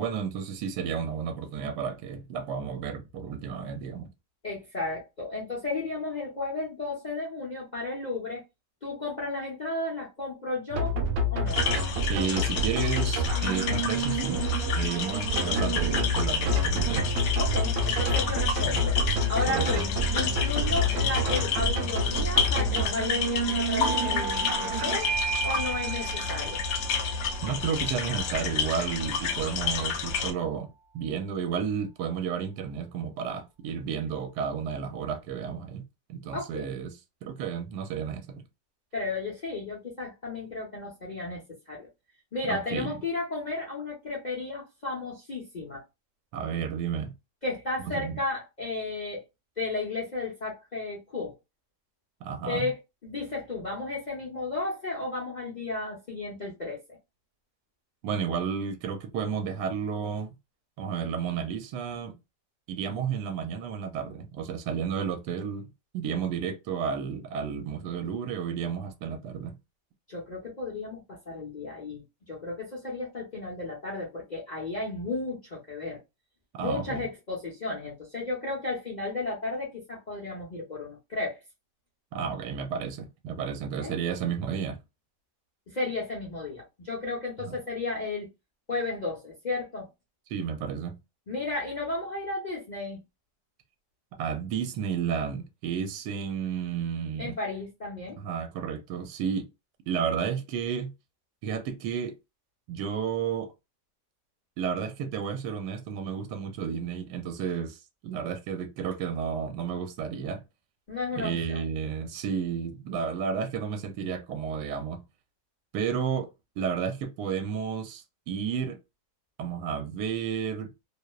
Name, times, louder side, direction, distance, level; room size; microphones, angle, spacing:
voice 1, 0.0-4.1 12.1-14.4 14.8-17.1 18.6-18.8 19.5-19.8 27.4-30.7 30.9-35.8 36.1-38.4 42.5-42.9 46.3-47.1 47.9-48.2 52.2-52.7 58.0-60.4 60.8-62.2 62.7-69.6 76.5-77.0 82.1-84.8 87.4-87.6 90.3-91.0 94.1-97.4 98.2-99.5 99.9-100.9 101.4-102.1 102.7-103.5 104.6-110.4 111.2-115.0 115.7-118.8 119.4-120.7, right 7 dB, 85° right, 1.2 m, -32 dB
voice 2, 4.4-8.4 8.8-11.0 11.3-11.6 17.4-19.0 19.3-25.1 25.4-26.6 36.3-36.7 38.9-41.9 42.3-45.8 47.4-49.2 49.6-51.3 52.4-56.8 70.1-72.0 72.3-76.0 76.6-81.4 83.8-84.0 85.7-88.3 88.7-89.9 91.3-93.0 97.2-98.2 110.9-111.6, left 3 dB, 50° left, 0.5 m, -33 dB
sound 1, 10.7-25.0, equal, 70° right, 1.0 m, -28 dB
sound 2, 11.5-30.3, left 5 dB, 70° left, 0.9 m, -30 dB
Doorbell, 23.8-29.1, right 5 dB, 50° right, 0.7 m, -35 dB
2.8 x 2.0 x 2.2 m
omnidirectional pair, 1.8 m